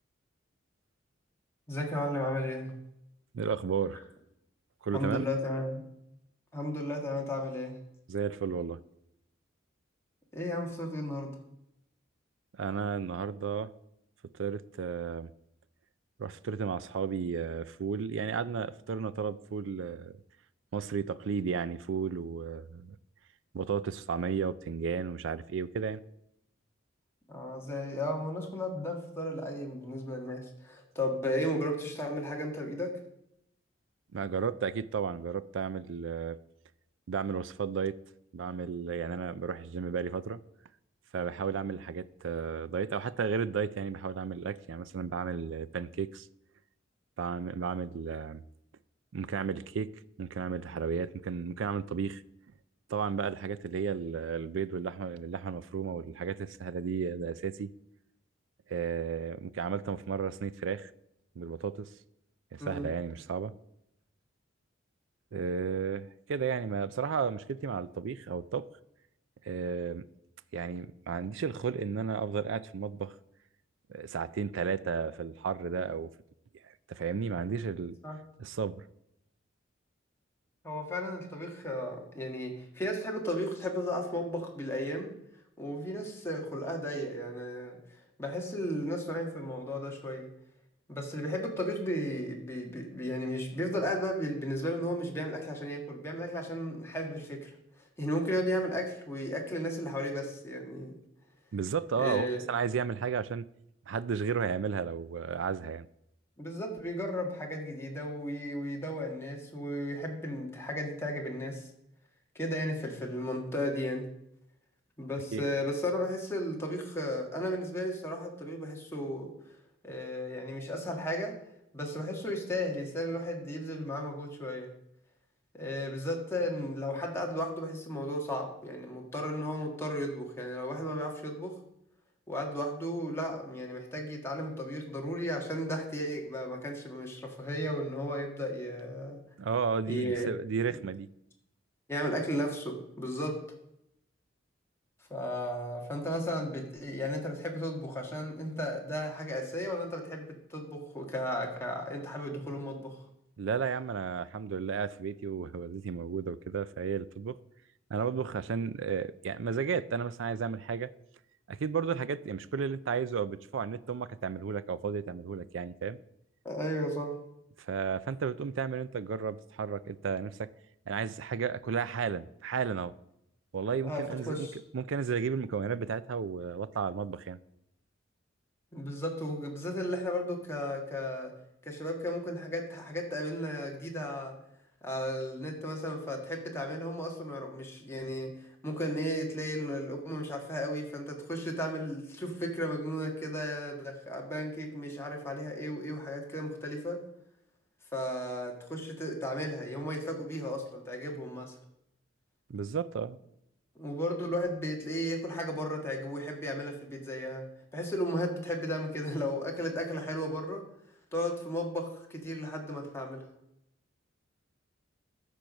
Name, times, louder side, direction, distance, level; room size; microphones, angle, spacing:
voice 1, 1.7-2.7 4.9-5.8 6.5-7.8 10.3-11.3 27.3-32.9 62.6-62.9 78.0-78.2 80.6-85.1 85.6-87.8 88.2-90.2 90.9-97.5 98.0-101.0 102.0-102.4 106.4-111.6 112.4-114.1 115.0-119.3 119.8-121.3 121.7-124.7 125.5-131.5 132.3-139.2 139.9-140.3 140.7-140.8 141.9-143.3 145.1-153.0 166.4-167.1 173.8-174.6 178.7-181.3 181.6-184.3 184.8-197.0 197.9-201.5 203.8-207.4 207.7-210.6 211.1-213.2, equal, 15° left, 1.7 m, -34 dB
voice 2, 3.3-4.0 4.8-5.3 8.1-8.8 12.6-13.7 14.4-15.3 16.2-20.2 20.7-23.0 23.5-26.0 34.1-36.4 37.1-38.0 38.3-40.4 41.1-46.3 47.2-48.4 49.1-49.9 50.2-52.2 52.9-57.7 58.7-60.9 61.4-61.9 62.5-63.5 65.3-68.7 69.4-70.0 70.5-73.1 73.9-76.1 76.6-78.0 78.4-78.8 101.5-103.5 103.9-105.9 115.3-115.4 139.4-141.1 153.4-157.4 157.9-160.9 161.5-166.0 167.6-170.5 170.9-172.9 173.5-174.5 174.7-177.4 202.5-203.2, right 6 dB, 70° right, 0.4 m, -33 dB
13.5 x 4.6 x 5.3 m
head